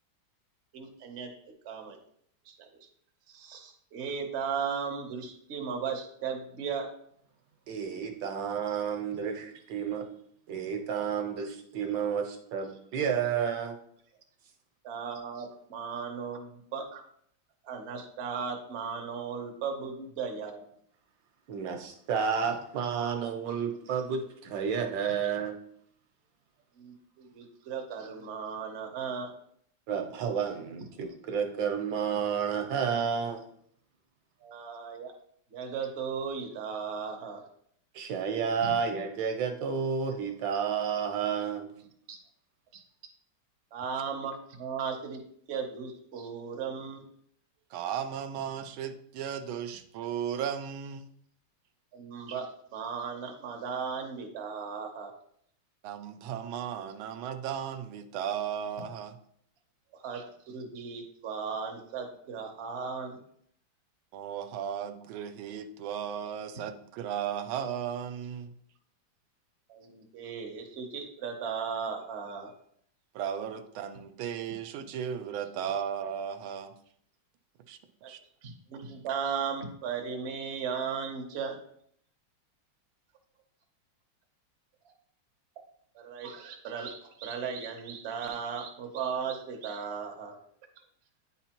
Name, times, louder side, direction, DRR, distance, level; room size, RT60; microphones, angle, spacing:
voice 1, 0.7-1.3 1.6-2.0 2.4-2.7 3.3-6.9 14.8-17.0 17.6-20.7 26.8-29.3 34.4-35.1 35.5-37.4 38.6-38.7 42.7-42.8 43.7-45.2 45.5-47.0 51.9-55.1 59.9-63.2 69.7-72.5 78.0-78.1 78.4-81.6 85.9-90.4, right 6 dB, 50° right, 3 dB, 0.8 m, -36 dB
voice 2, 7.7-10.1 10.5-13.8 20.0-20.1 21.5-25.6 29.9-33.4 37.9-41.7 42.1-42.2, right 7 dB, 70° right, 5 dB, 1.5 m, -31 dB
voice 3, 47.7-51.0 55.8-59.2 64.1-68.5 73.1-76.7 77.7-77.8 78.1-78.2, right 8 dB, 90° right, 8 dB, 1.4 m, -35 dB
9.1 x 4.2 x 2.9 m, 0.67 s
omnidirectional pair, 2.2 m